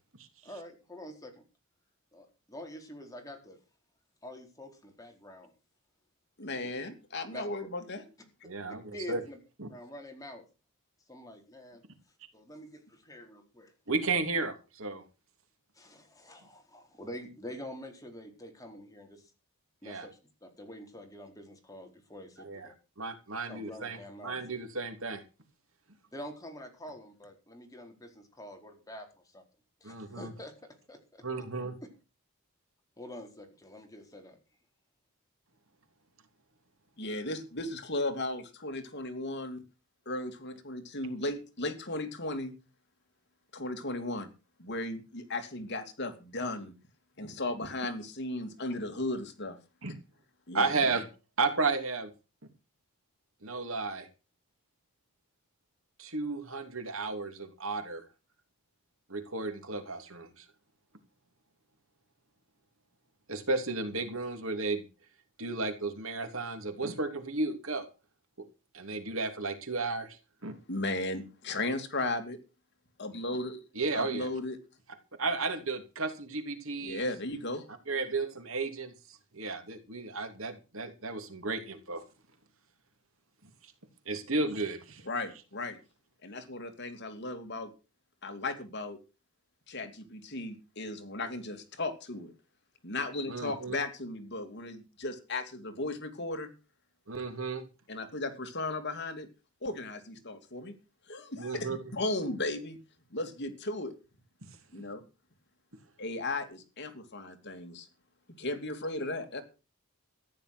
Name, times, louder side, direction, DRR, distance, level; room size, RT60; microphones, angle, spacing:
voice 1, 0.4-1.4 2.1-3.6 4.2-5.5 6.6-6.7 7.3-7.4 8.9-9.4 9.7-10.4 11.1-11.8 12.3-13.7 15.7-19.3 19.8-22.7 23.5-24.4 26.1-29.4 29.8-30.5 30.9-31.4 33.0-34.4, left 1 dB, 15° left, 3 dB, 4.4 m, -46 dB
voice 2, 6.4-8.0 37.0-39.6 40.1-42.5 43.5-44.3 44.6-46.7 47.2-49.6 50.5-50.8 70.7-72.4 73.0-73.6 73.9-74.6 76.8-77.6 85.0-85.8 86.2-87.7 88.2-89.0 89.7-92.3 92.8-96.5 97.9-99.3 99.6-100.7 101.1-102.8 103.1-103.9 104.7-105.0 106.0-107.9 108.4-109.4, left 2 dB, 50° left, 7 dB, 2.9 m, -36 dB
voice 3, 8.4-9.2 9.6-9.7 13.9-15.0 19.8-20.1 22.4-25.2 29.8-30.3 31.2-31.8 49.8-49.9 50.5-51.1 51.4-52.1 53.4-54.1 56.0-58.0 59.1-60.4 63.3-64.8 65.4-67.9 68.7-70.5 73.7-74.3 75.2-77.1 77.9-82.0 84.0-85.0 93.3-93.8 97.1-97.6 101.4-101.8 104.4-104.5, right 3 dB, 65° right, 7 dB, 3.0 m, -33 dB
14.0 x 10.5 x 6.2 m, 0.32 s
head